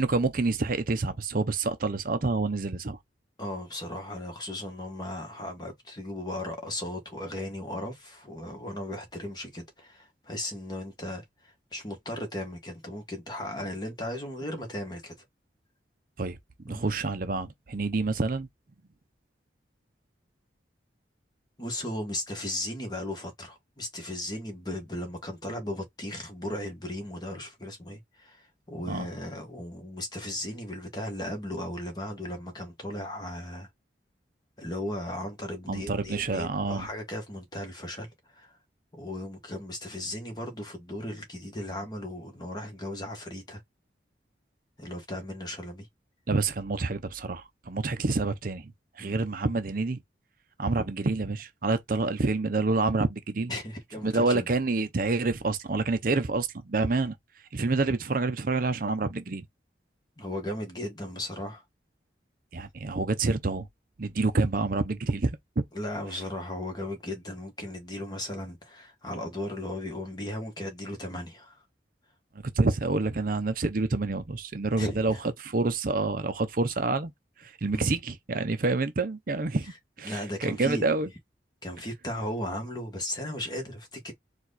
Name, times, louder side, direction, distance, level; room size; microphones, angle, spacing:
voice 1, 0.0-3.0 16.2-16.4 16.6-18.5 28.9-29.1 35.7-36.9 46.3-50.0 50.6-53.5 54.0-57.1 57.5-59.5 62.5-63.7 64.0-65.6 72.6-77.1 77.4-79.7 80.0-81.1, right 3 dB, 50° right, 0.6 m, -28 dB
voice 2, 3.4-15.2 16.7-16.9 21.6-33.7 34.6-38.5 38.9-43.6 44.8-45.9 49.0-49.2 53.5-54.5 60.2-61.6 65.7-71.6 74.8-75.3 77.7-78.0 80.0-80.9 81.6-84.1, left 1 dB, 25° left, 1.6 m, -36 dB
4.6 x 2.5 x 4.1 m
head